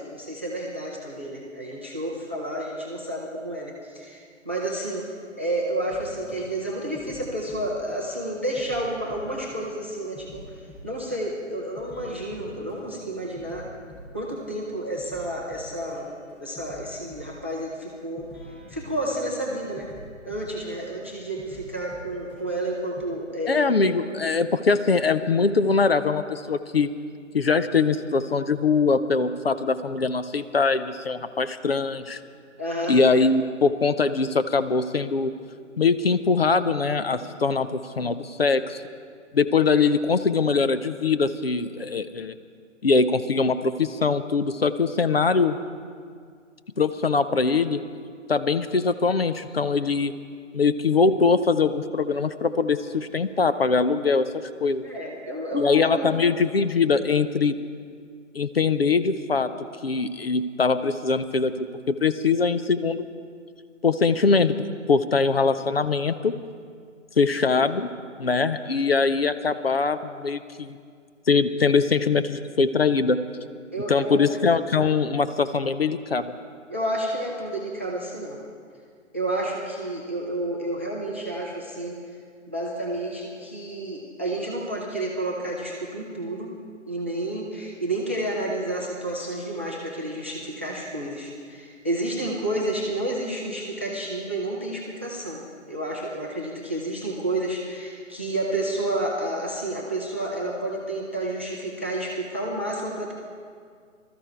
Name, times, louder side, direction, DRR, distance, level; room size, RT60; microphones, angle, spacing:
voice 1, 0.0-5.0 5.4-13.7 14.1-16.1 16.4-18.3 18.7-19.9 20.2-23.9 32.6-33.0 54.8-56.1 67.6-67.7 73.7-74.2 76.7-78.4 79.1-82.0 82.5-86.5 86.8-103.1, right 1 dB, 10° right, -2 dB, 0.5 m, -30 dB
sound 1, 5.9-23.1, equal, 10° left, 4.0 m, -47 dB
voice 2, 23.5-26.9 27.3-32.2 32.9-35.3 35.8-38.8 39.3-42.3 42.8-45.6 46.8-47.8 48.3-50.1 50.5-54.3 54.6-54.9 55.5-57.6 58.3-59.5 59.8-63.1 63.8-64.6 64.9-66.4 67.2-67.9 68.2-70.8 71.3-73.2 73.9-76.3, left 4 dB, 50° left, 11 dB, 0.6 m, -22 dB
20.0 x 13.0 x 4.5 m, 2.1 s
figure-of-eight pair, 145°, 39 cm